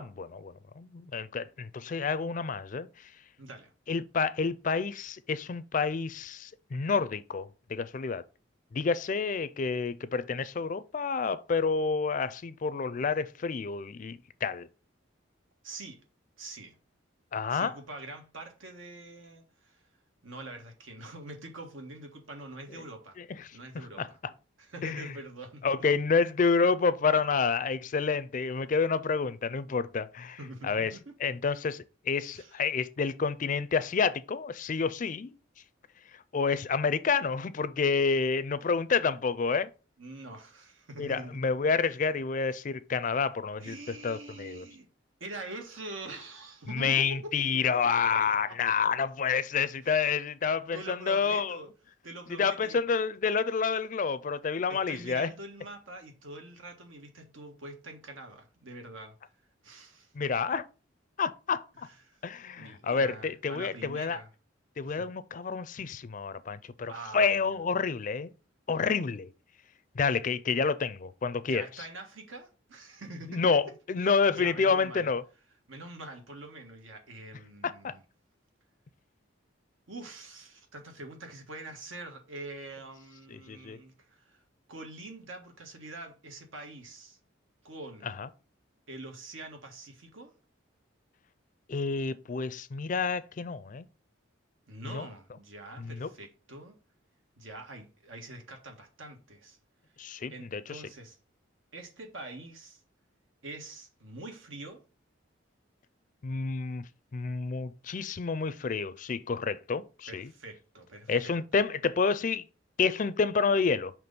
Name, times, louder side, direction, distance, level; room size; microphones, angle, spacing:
voice 1, 0.0-2.9 3.9-8.2 8.7-14.7 17.3-17.7 23.2-23.3 24.0-24.1 24.8-25.1 25.6-30.4 30.6-30.9 31.2-35.4 36.3-39.7 41.0-43.7 44.0-44.6 46.7-51.6 52.4-55.3 60.2-60.6 61.2-61.6 62.2-64.2 64.8-68.3 68.7-69.3 70.0-71.6 73.3-75.2 77.6-77.9 83.3-83.8 88.2-88.3 91.7-93.9 94.9-95.1 95.8-96.1 100.0-100.8 106.2-106.8 107.1-110.3 111.1-112.4 112.8-113.9, left 5 dB, 40° left, 0.4 m, -29 dB
voice 2, 3.4-3.7 15.6-16.0 16.4-16.8 17.5-19.8 20.2-23.2 23.5-24.2 24.6-25.6 30.4-31.1 32.3-32.6 40.0-41.4 43.6-44.9 45.2-47.4 48.1-48.6 49.8-50.0 50.7-51.7 52.0-52.8 54.7-59.1 59.6-60.1 61.8-62.2 62.6-64.3 64.8-65.1 66.9-67.6 71.4-73.5 74.0-75.1 75.7-78.0 79.9-84.4 84.7-87.2 87.6-88.1 88.9-90.3 94.7-96.8 97.4-99.6 100.3-101.2 101.7-102.8 103.4-104.8 110.1-111.6, right 2 dB, 85° right, 1.5 m, -45 dB
6.0 x 3.0 x 5.3 m
head